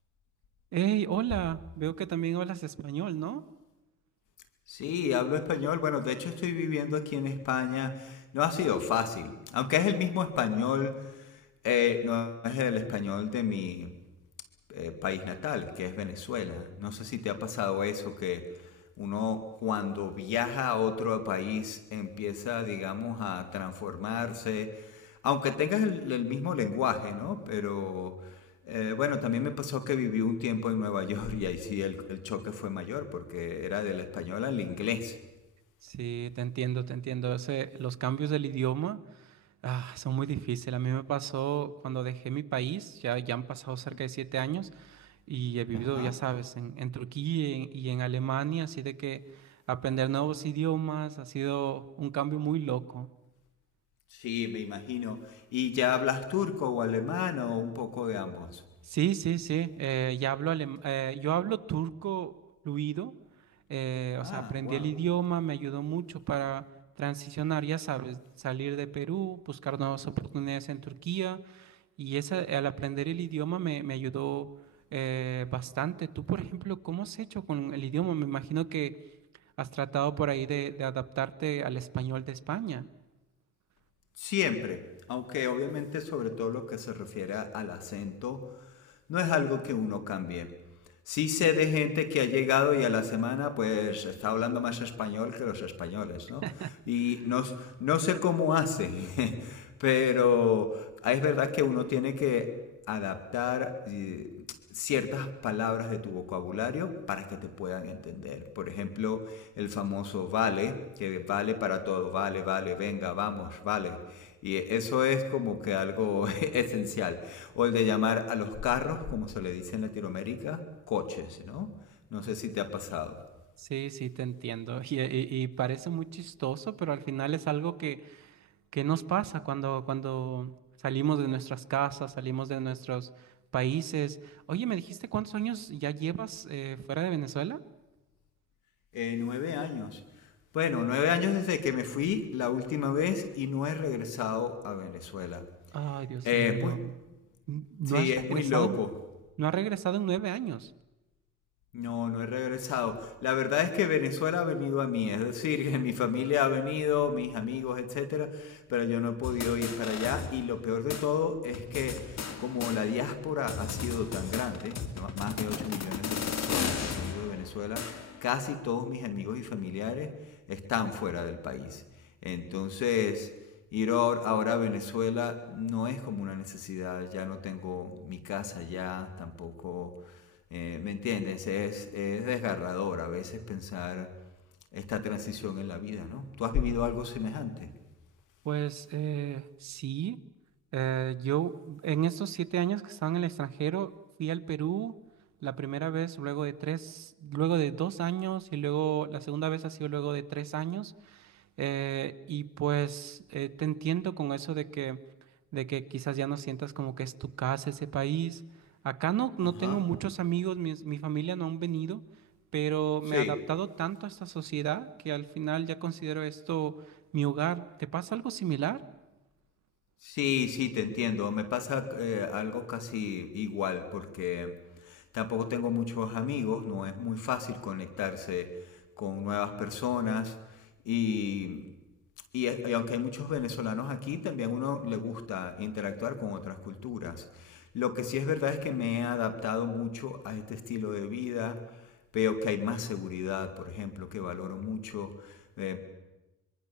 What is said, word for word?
Hey, hola, veo que también hablas español, ¿no? Sí, hablo español. Bueno, de hecho estoy viviendo aquí en España. No ha sido fácil. Aunque es el mismo español, eh, no es el español de mi eh, país natal, que es Venezuela. No sé si te ha pasado eso, que uno cuando viaja a otro país empieza, digamos, a transformarse, aunque tengas el, el mismo lenguaje, ¿no? Pero eh, bueno, también me pasó que viví un tiempo en Nueva York y ahí sí el, el choque fue mayor porque era del español al inglés. Sí, te entiendo, te entiendo. Ese- los cambios del idioma ah, son muy difíciles. A mí me pasó cuando dejé mi país, ya, ya han pasado cerca de siete años y he vivido, ya Ajá. sabes, en, en Turquía y en, y en Alemania, así de que aprender nuevos idiomas ha sido un cambio muy loco. Sí, me imagino. ¿Y ya hablas turco o alemán o un poco de ambos? Sí, sí, sí. Eh, ya hablo alem- eh, yo hablo turco fluido. Eh, o sea, Ah, aprendí el wow. idioma, me ayudó mucho para transicionar, ya sabes, salir de Perú, buscar nuevas oportunidades en Turquía. Y esa, al aprender el idioma me, me ayudó eh, bastante. Tú, por ejemplo, ¿cómo has hecho con el idioma? Me imagino que has tratado por ahí de, de adaptarte al español de España. Siempre, aunque obviamente sobre todo lo que se refiere a- al acento no es algo que uno cambie. Sí sé de gente que ha llegado y a la semana pues está hablando más español que los españoles, ¿no? Y no, no sé cómo hace, pero es verdad que uno tiene que adaptar eh, ciertas palabras de tu vocabulario para que te puedan entender. Por ejemplo, el famoso vale, que vale para todo, vale, vale, venga, vamos, vale. Y eso es como que algo esencial. O el de llamar a los carros, como se le dice en Latinoamérica, coches, ¿no? No sé si te ha pasado. Sí, sí, te entiendo. Y, y- y parece muy chistoso, pero al final es algo que, que nos pasa cuando, cuando salimos de nuestras casas, salimos de nuestros países. Oye, ¿me dijiste cuántos años ya llevas eh, fuera de Venezuela? Eh, nueve años. Bueno, nueve años desde que me fui la última vez y no he regresado a Venezuela. Ay, Dios Eh, pues, mío. N- ¿No sí, has es muy regresado? en- loco. ¿No has regresado en nueve años? No, no he regresado. La verdad es que Venezuela ha venido a mí, es decir, que mi familia ha venido, mis amigos, etcétera, pero yo no he podido ir para allá y lo peor de todo es que como la diáspora ha sido tan grande, ¿no? Más de ocho millones de personas han venido de Venezuela, casi todos mis amigos y familiares están fuera del país. Entonces, ir ahor- ahora a Venezuela no es como una necesidad, ya no tengo mi casa allá, tampoco eh, ¿me entiendes? Es, es desgarrador a veces pensar esta transición en la vida, ¿no? ¿Tú has vivido algo semejante? Pues eh, sí, Eh, yo en estos siete años que estaba en el extranjero fui al Perú la primera vez luego de tres, luego de dos años y luego la segunda vez ha sido luego de tres años. Eh, y pues eh, te entiendo con eso de que, de que quizás ya no sientas como que es tu casa ese país. Acá no, no Ajá. tengo muchos amigos, mi, mi familia no han venido, pero me he Sí. adaptado tanto a esta sociedad que al final ya considero esto mi hogar. ¿Te pasa algo similar? Sí, sí, te entiendo. Me pasa eh, algo casi igual porque tampoco tengo muchos amigos, no es muy fácil conectarse con nuevas personas y, y, y aunque hay muchos venezolanos aquí, también uno le gusta interactuar con otras culturas. Lo que sí es verdad es que me he adaptado mucho a este estilo de vida, veo que hay más seguridad, por ejemplo, que valoro mucho. eh,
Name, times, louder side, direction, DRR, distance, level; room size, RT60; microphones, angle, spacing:
voice 1, 0.7-3.4 35.8-39.3 39.6-53.1 58.8-62.3 62.6-63.1 63.7-66.6 67.0-74.5 74.9-79.0 79.6-82.9 96.4-96.7 122.2-122.3 123.6-128.3 128.7-130.5 130.8-137.6 145.7-146.9 147.5-148.8 149.4-150.7 188.4-190.2 190.7-193.9 194.2-194.9 195.4-205.0 205.5-208.4 208.8-212.0 212.5-218.8, right 11 dB, 65° right, 15 dB, 1.0 m, -32 dB
voice 2, 4.7-13.9 14.7-18.7 19.0-35.2 45.7-46.1 54.1-58.6 64.2-64.8 84.2-84.8 85.1-88.4 88.8-90.5 91.1-96.4 96.9-102.5 102.9-104.3 104.7-120.6 120.9-121.7 122.1-123.2 138.9-140.0 140.5-145.4 146.2-146.8 147.9-148.9 151.7-170.1 170.5-171.8 172.2-173.3 173.7-179.9 180.5-184.1 184.7-187.7 209.4-209.8 213.1-213.3 220.0-224.5 224.8-228.5 229.0-230.3 230.9-231.6 232.3-241.6 242.1-245.8, left 8 dB, 85° left, 10 dB, 2.4 m, -31 dB
sound 1, 159.2-160.6 160.9-161.0 161.5-163.2 163.5-168.3, left 6 dB, 60° left, 2.8 m, -35 dB
24.5 x 22.5 x 7.2 m, 1.0 s
cardioid pair, 90°, 30 cm